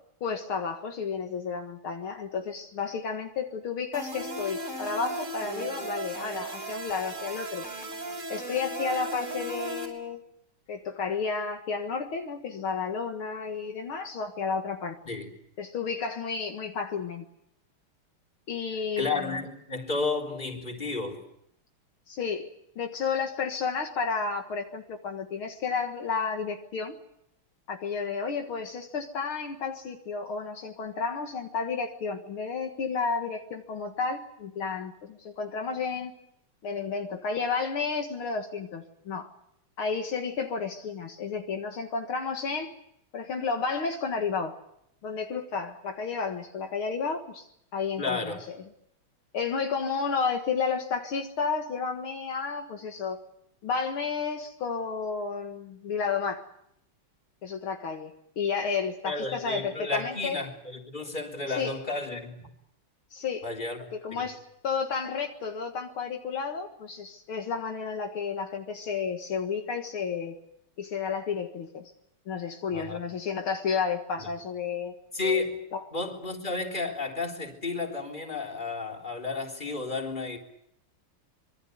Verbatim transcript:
cuesta abajo si vienes desde la montaña. Entonces, básicamente, tú te ubicas que estoy para abajo, para arriba, vale, ahora, hacia un lado, hacia el otro. Estoy hacia la parte de... que tocaría hacia el norte, ¿no? Que es Badalona y demás, o hacia la otra parte. Sí. Entonces, tú ubicas muy, muy fácilmente. Y... Claro, es todo intuitivo. Sí, de hecho, las personas para, por ejemplo, cuando tienes que dar la dirección, aquello de, oye, pues esto está en tal sitio o nos encontramos en tal dirección. En vez de decir la dirección como tal, en plan, pues nos encontramos en, me lo invento, calle Balmes, número doscientos. No, ahí se dice por esquinas. Es decir, nos encontramos en, por ejemplo, Balmes con Aribao, donde cruza la calle Balmes con la calle Aribao, pues ahí encontrarse. Claro. Es muy común o decirle a los taxistas, llévame a, pues eso, Balmes con Viladomar. Es otra calle. Y ya el taxista claro, sabe perfectamente... La esquina, el cruce entre las sí. dos calles. Sí, que como es todo tan recto, todo tan cuadriculado, pues es, es la manera en la que la gente se, se ubica y se, y se da las directrices. No sé, es curioso, Ajá. no sé si en otras ciudades pasa eso de... Sí, vos, vos sabés que acá se estila también a, a hablar así o dar una...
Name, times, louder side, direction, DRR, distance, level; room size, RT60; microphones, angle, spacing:
voice 1, 0.2-7.6 8.3-10.2 10.7-15.0 15.6-17.2 18.5-19.4 22.1-22.5 22.8-27.0 27.7-36.1 36.6-39.3 39.8-42.7 43.1-44.6 45.0-47.5 47.7-48.4 49.3-53.2 53.6-56.4 57.4-60.4 61.6-61.8 63.1-63.5 63.9-70.4 70.8-71.8 72.3-74.9 75.7-75.8, left 5 dB, 70° left, 4 dB, 2.5 m, -32 dB
sound 1, 3.9-9.8, right 2 dB, 35° right, 6.9 m, -36 dB
voice 2, 19.0-21.2 48.0-48.4 59.0-62.5 63.4-63.8 64.1-64.3 72.7-73.0 74.2-74.3 75.1-75.6 75.9-80.4, left 3 dB, 20° left, 1 dB, 3.8 m, -32 dB
25.5 x 23.0 x 8.0 m, 0.76 s
omnidirectional pair, 2.4 m